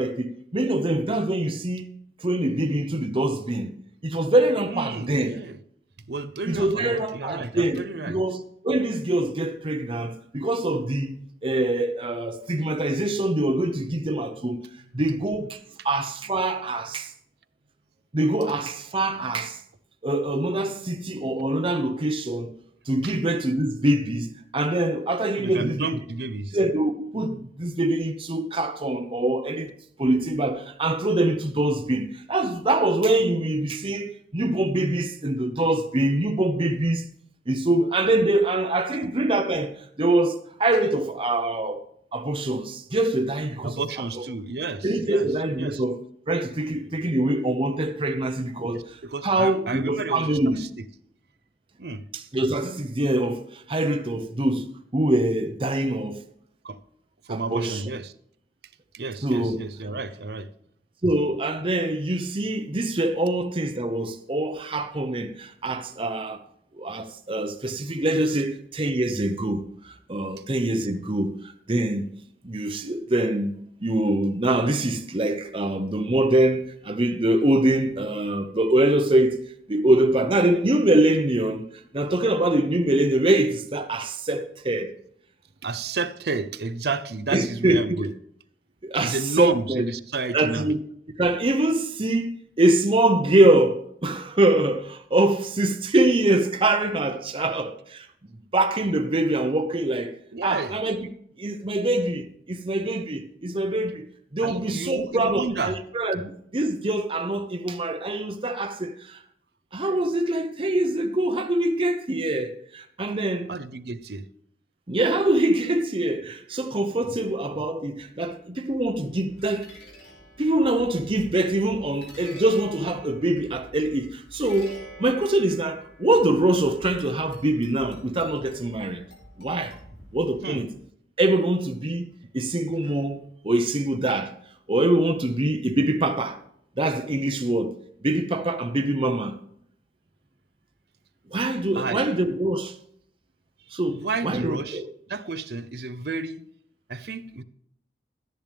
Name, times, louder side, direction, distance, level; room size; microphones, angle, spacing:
voice 1, 0.0-1.9 2.2-3.8 4.0-5.3 6.5-14.6 14.9-17.1 18.1-19.6 20.0-22.5 22.9-26.0 26.5-29.7 30.0-37.0 37.5-41.8 42.1-43.8 44.2-44.3 44.8-48.8 49.2-50.7 52.1-56.2 57.3-57.8 59.2-59.6 61.0-66.4 66.8-72.1 72.4-73.5 73.8-79.4 79.7-81.7 81.9-84.9 87.3-87.8 88.8-89.8 90.3-90.8 91.2-98.1 98.5-100.1 100.4-101.0 101.4-104.1 104.3-109.2 109.7-113.5 114.9-119.7 120.4-129.0 129.4-129.8 130.1-130.7 131.2-132.1 132.3-134.3 134.7-136.4 136.8-137.7 138.0-139.4 141.3-142.7 143.7-144.9, right 1 dB, 30° right, 0.8 m, -24 dB
voice 2, 4.7-5.6 6.1-8.2 23.0-23.2 25.4-26.5 43.6-45.3 45.6-45.8 48.6-50.7 51.8-52.0 56.6-56.8 57.3-58.1 58.9-60.5 70.9-71.0 85.6-88.1 89.0-90.7 100.3-100.8 104.4-105.7 113.5-114.3 130.4-130.6 141.8-142.0 143.9-144.8 145.1-146.4 146.9-147.4, right 3 dB, 65° right, 0.7 m, -31 dB
sound-Xylophone in ix park, 118.7-130.8, right 1 dB, 75° left, 4.8 m, -47 dB
13.5 x 10.5 x 3.5 m
head